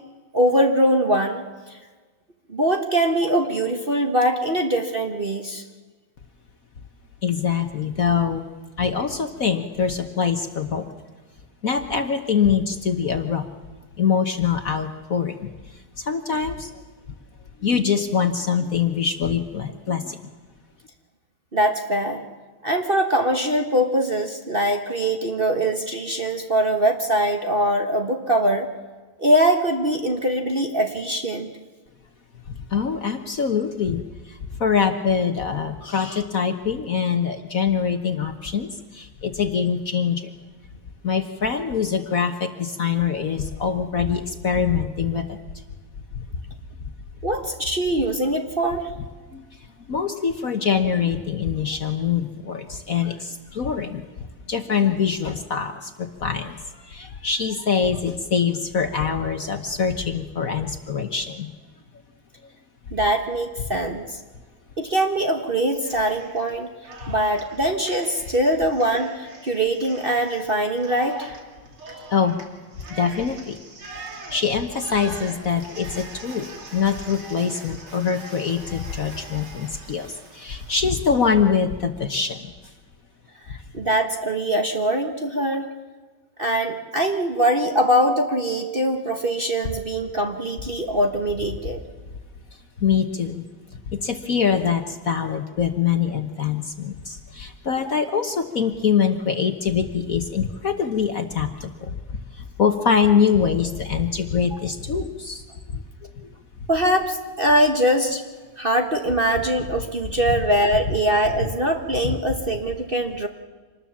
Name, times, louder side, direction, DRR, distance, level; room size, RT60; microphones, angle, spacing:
voice 1, 0.3-1.4 1.7-1.8 2.5-5.6 21.5-22.2 22.6-28.7 29.2-31.5 47.2-48.9 62.9-64.2 64.8-66.7 67.1-71.3 83.5-85.7 86.4-91.8 106.7-108.2 108.6-113.3, right 1 dB, 30° right, 4 dB, 1.2 m, -22 dB
voice 2, 7.2-8.4 8.8-10.9 11.6-13.4 14.0-15.5 16.0-16.7 17.6-20.2 32.7-40.3 41.0-45.4 49.3-49.4 49.9-54.0 54.5-61.5 72.1-72.3 72.9-73.6 74.3-76.5 76.7-82.5 92.8-93.4 93.9-101.9 102.4-105.4 105.7-105.8 111.1-111.2 112.0-112.2, left 6 dB, 50° left, 7 dB, 1.3 m, -24 dB
Cheering, 65.7-66.5 66.8-81.3, right 2 dB, 90° right, 4.0 m, -42 dB
26.0 x 20.0 x 7.2 m, 1.4 s
omnidirectional pair, 2.3 m